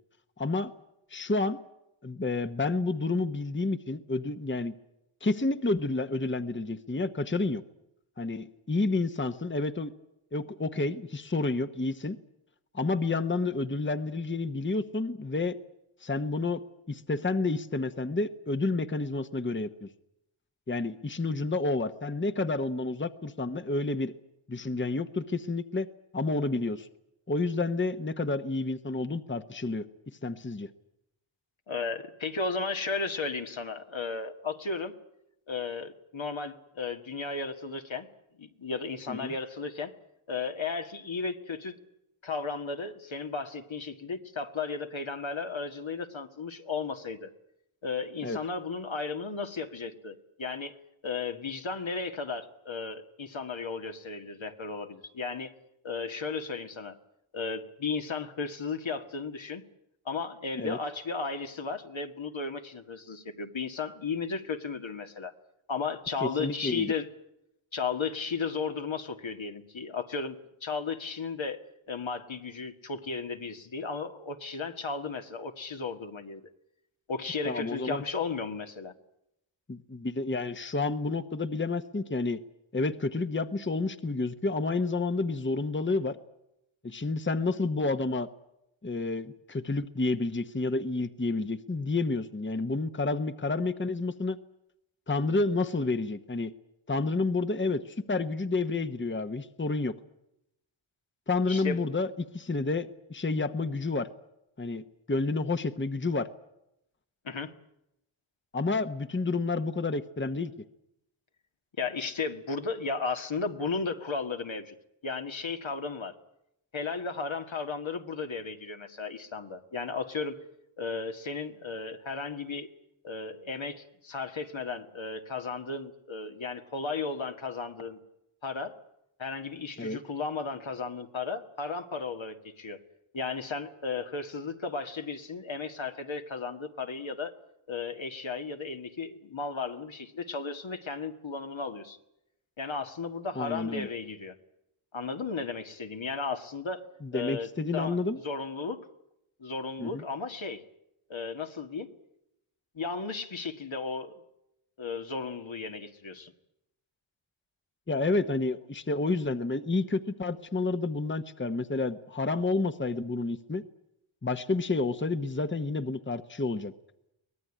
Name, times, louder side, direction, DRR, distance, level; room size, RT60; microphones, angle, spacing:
voice 1, 0.4-0.7 1.1-1.6 2.0-4.7 5.2-7.6 8.2-9.9 10.3-12.2 12.7-15.6 16.0-16.6 16.9-19.9 20.7-24.1 24.5-25.9 26.1-26.9 27.3-29.8 30.2-30.7 39.1-39.3 48.2-48.4 60.6-60.8 66.2-66.9 77.4-78.0 79.7-82.4 82.7-86.2 86.8-88.3 88.8-94.4 95.1-96.5 96.9-99.9 101.3-102.1 102.3-104.1 104.6-106.3 108.5-110.5 129.8-130.0 143.3-143.9 147.0-148.2 149.8-150.0 157.9-163.6 164.2-166.7, left 3 dB, 25° left, 11 dB, 1.1 m, -30 dB
voice 2, 31.7-34.9 35.5-38.1 38.4-39.9 40.3-41.8 42.2-47.3 47.8-50.8 51.0-55.5 55.8-57.0 57.3-59.6 60.1-65.3 65.7-67.1 67.7-71.6 71.9-76.4 77.1-78.9 101.5-101.8 107.2-107.5 111.8-114.8 115.0-116.1 116.7-120.4 120.8-122.7 123.0-128.0 128.4-128.8 129.2-132.8 133.1-137.3 137.7-142.0 142.6-144.4 144.9-146.8 147.1-148.9 149.4-150.6 151.1-151.9 152.7-154.1 154.8-156.3, left 4 dB, 65° left, 6 dB, 1.9 m, -34 dB
24.0 x 18.5 x 9.9 m, 0.83 s
wide cardioid pair, 55°, 49 cm